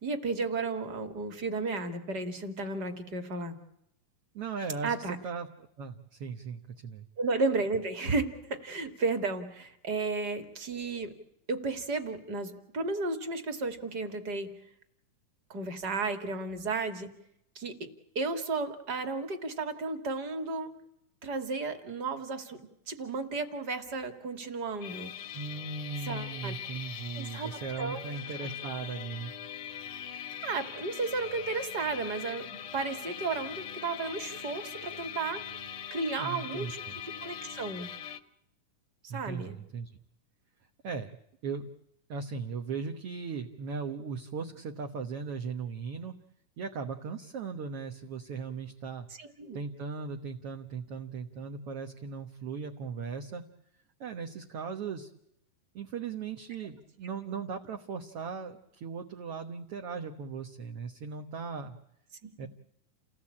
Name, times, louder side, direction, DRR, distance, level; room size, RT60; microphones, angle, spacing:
voice 1, 0.0-3.5 4.8-5.2 7.2-11.1 11.5-14.5 15.5-17.1 17.6-17.9 18.1-20.7 21.2-22.6 22.9-25.1 26.1-26.5 27.2-28.1 30.4-32.5 32.7-35.4 35.9-36.7 37.2-37.9 39.1-39.6 49.1-49.6 62.2-62.5, right 3 dB, 30° right, 8 dB, 2.4 m, -33 dB
voice 2, 4.3-5.5 5.8-7.1 25.3-29.3 36.2-37.0 39.1-39.9 40.8-41.2 41.4-41.7 42.1-46.2 46.6-49.1 49.5-53.4 54.0-55.1 55.7-61.8 62.4-62.5, right 5 dB, 55° right, 4 dB, 1.7 m, -38 dB
sound 1, 24.8-38.2, left 8 dB, 60° left, 1.5 m, -41 dB
30.0 x 18.0 x 8.7 m, 0.80 s
omnidirectional pair, 4.0 m